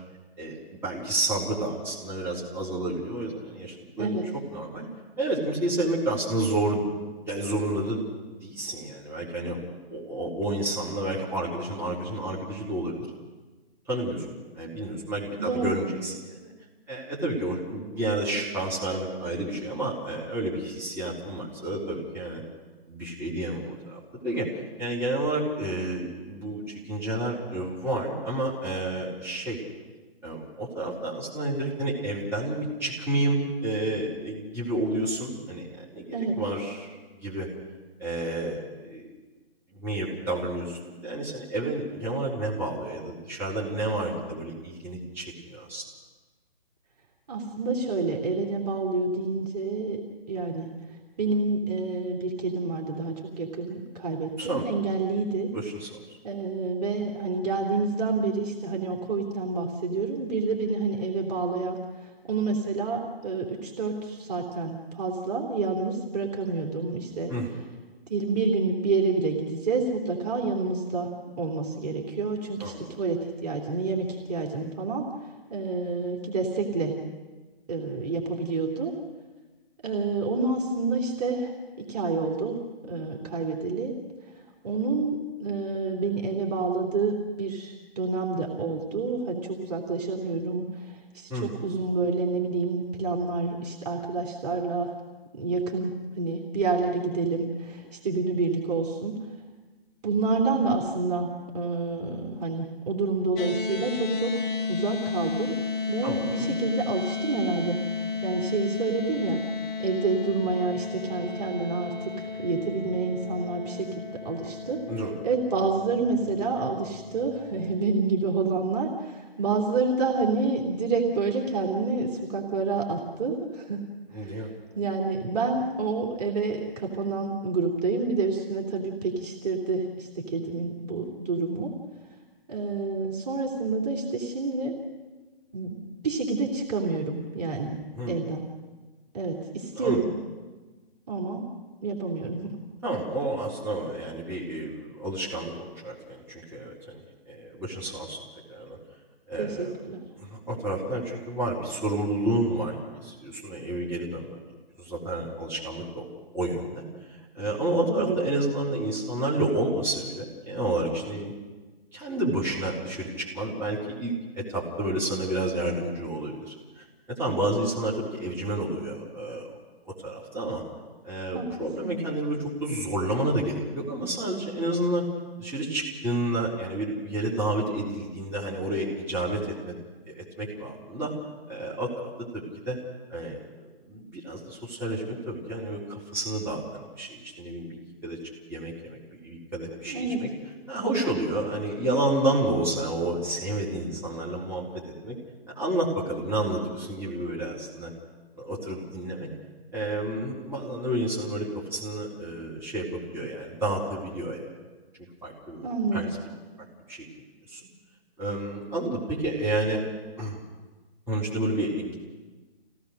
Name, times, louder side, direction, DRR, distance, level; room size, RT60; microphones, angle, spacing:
voice 1, 0.4-4.2 4.5-4.9 5.2-6.9 7.3-8.0 8.4-9.6 9.9-13.1 13.9-14.2 14.5-16.5 16.9-22.4 22.9-24.5 24.8-29.6 30.2-37.5 38.0-39.1 39.8-45.8 54.4-54.7 55.5-55.9 67.3-67.5 72.6-72.9 91.3-91.6 106.0-106.5 114.9-115.2 124.1-124.5 138.0-138.2 139.8-140.0 142.8-148.2 148.5-148.8 149.3-149.7 150.1-154.4 154.8-156.1 156.3-156.8 157.1-161.3 161.9-169.5 170.0-170.6 171.0-175.0 175.4-179.8 180.1-181.1 181.5-182.8 183.1-183.5 183.8-188.2 188.5-190.3 190.7-195.2 195.5-197.9 198.4-199.3 199.7-204.4 205.2-206.1 206.6-207.1 207.5-207.6 208.2-209.8 210.2-210.4 211.1-212.0, right 1 dB, 5° right, -6 dB, 3.8 m, -30 dB
voice 2, 15.4-15.7 36.1-36.4 47.3-50.0 50.3-50.7 51.2-55.5 56.2-67.3 68.1-71.1 71.4-75.1 75.5-77.0 77.7-78.9 79.8-84.0 84.6-94.9 95.3-99.2 100.0-104.3 104.7-105.6 105.9-109.4 109.8-114.8 115.2-123.8 124.1-124.4 124.7-131.7 132.5-134.8 135.5-137.8 138.1-138.4 139.1-140.1 141.1-141.5 141.8-142.5 149.4-150.0 157.9-158.2 171.3-171.5 171.8-171.9 189.9-190.2 205.6-206.1, right 4 dB, 40° right, 0 dB, 2.9 m, -28 dB
sound 1, 103.4-117.8, left 4 dB, 20° left, 1.9 m, -33 dB
27.5 x 17.0 x 6.5 m, 1.3 s
figure-of-eight pair, 140°, 31 cm